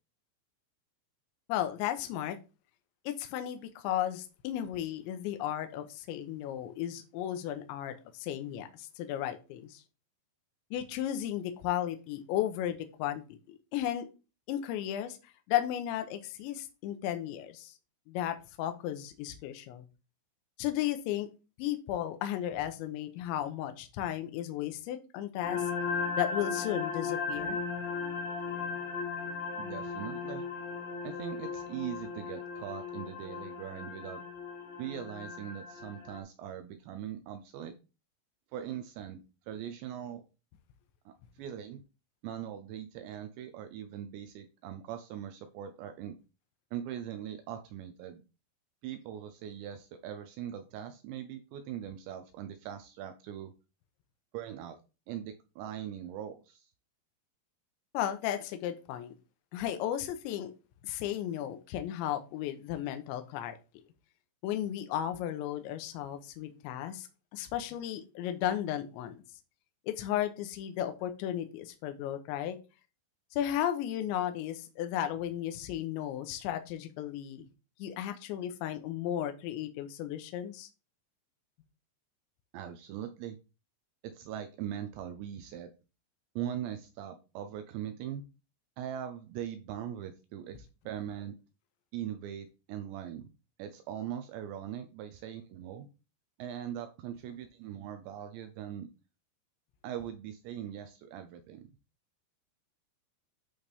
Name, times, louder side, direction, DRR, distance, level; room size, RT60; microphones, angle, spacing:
voice 1, 1.5-2.4 3.1-9.8 10.7-13.4 13.7-14.1 14.5-15.2 15.5-17.7 18.1-19.9 20.6-21.3 21.6-25.7 26.2-27.6 57.9-59.1 59.5-60.5 60.8-63.6 64.4-69.2 69.9-72.6 73.3-77.4 77.8-80.7, left 11 dB, 75° left, 7 dB, 3.0 m, -34 dB
sound 1, 25.4-36.2, left 5 dB, 60° left, 2.3 m, -36 dB
voice 2, 29.6-30.4 31.0-34.2 34.8-37.7 38.5-40.2 41.1-41.8 42.2-46.2 46.7-48.2 48.8-53.5 54.3-54.8 55.1-56.7 82.5-83.4 84.0-85.7 86.4-88.2 88.8-91.4 91.9-93.3 93.6-95.9 96.4-98.9 99.8-101.6, right 10 dB, 80° right, 7 dB, 2.6 m, -41 dB
11.0 x 4.1 x 3.5 m, 0.31 s
omnidirectional pair, 5.7 m